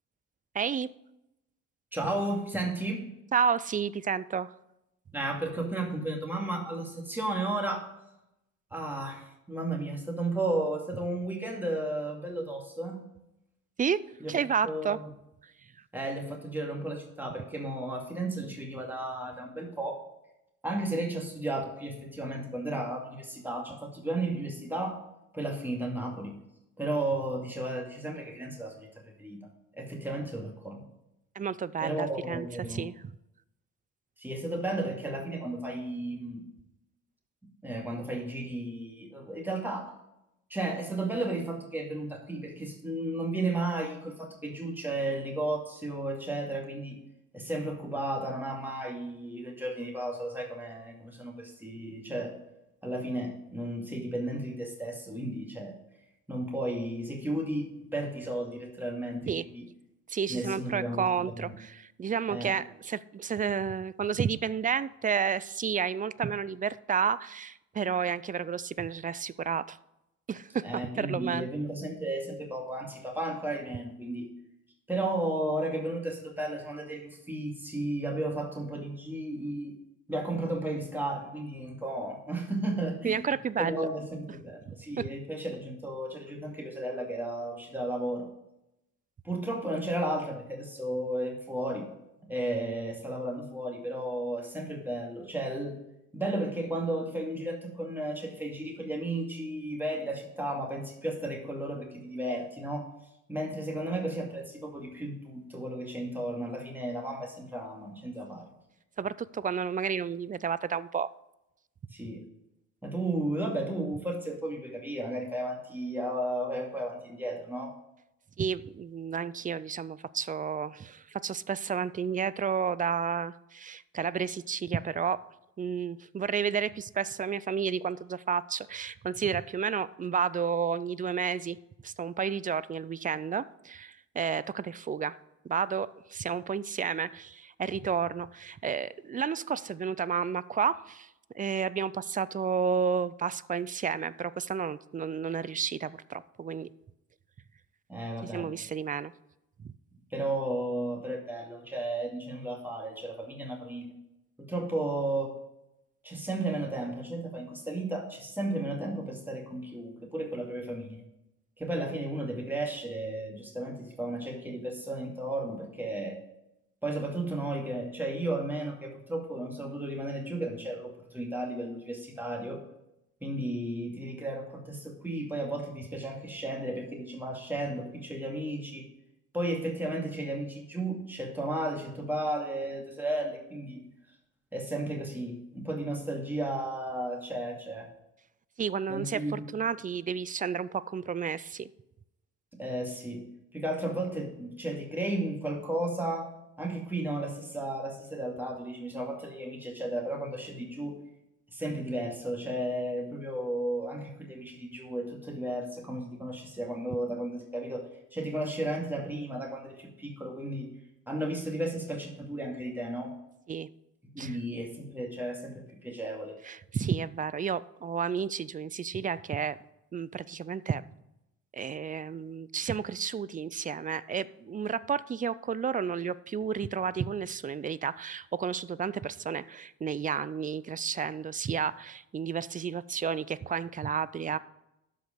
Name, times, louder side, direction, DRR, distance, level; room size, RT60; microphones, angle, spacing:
voice 1, 0.5-0.9 3.3-4.5 13.8-14.0 14.3-15.0 31.4-32.9 59.3-59.4 60.1-69.8 70.3-71.5 83.0-83.9 84.7-85.1 109.0-111.1 118.4-125.2 125.6-131.6 131.8-135.1 135.4-141.1 141.3-146.7 148.2-149.1 149.6-149.7 188.6-191.7 213.5-213.7 214.2-214.4 216.4-219.6 219.9-220.8 221.5-234.4, right 7 dB, 30° right, 18 dB, 0.3 m, -31 dB
voice 2, 1.9-3.0 5.1-7.9 8.7-13.0 14.2-14.3 14.6-15.1 15.9-20.0 20.6-25.0 25.3-26.3 26.8-28.9 29.2-29.4 29.8-30.8 31.8-32.9 34.2-36.4 37.6-39.9 40.5-47.0 47.3-52.3 52.8-55.7 56.3-59.6 60.3-61.5 62.3-62.5 70.6-74.3 74.9-79.7 80.1-83.2 83.6-88.3 89.2-91.9 92.3-95.8 96.1-102.9 103.3-108.5 111.9-112.2 112.8-117.8 147.9-148.5 150.1-153.9 154.5-155.3 156.0-161.0 161.6-166.2 166.8-172.6 173.2-178.9 179.3-183.8 184.5-187.9 188.9-189.4 192.6-193.2 193.5-196.3 196.6-201.0 201.5-210.7 211.1-213.1 214.1-216.4, right 1 dB, 5° right, 0 dB, 2.3 m, -34 dB
12.0 x 5.2 x 5.1 m, 0.86 s
cardioid pair, 90°, 30 cm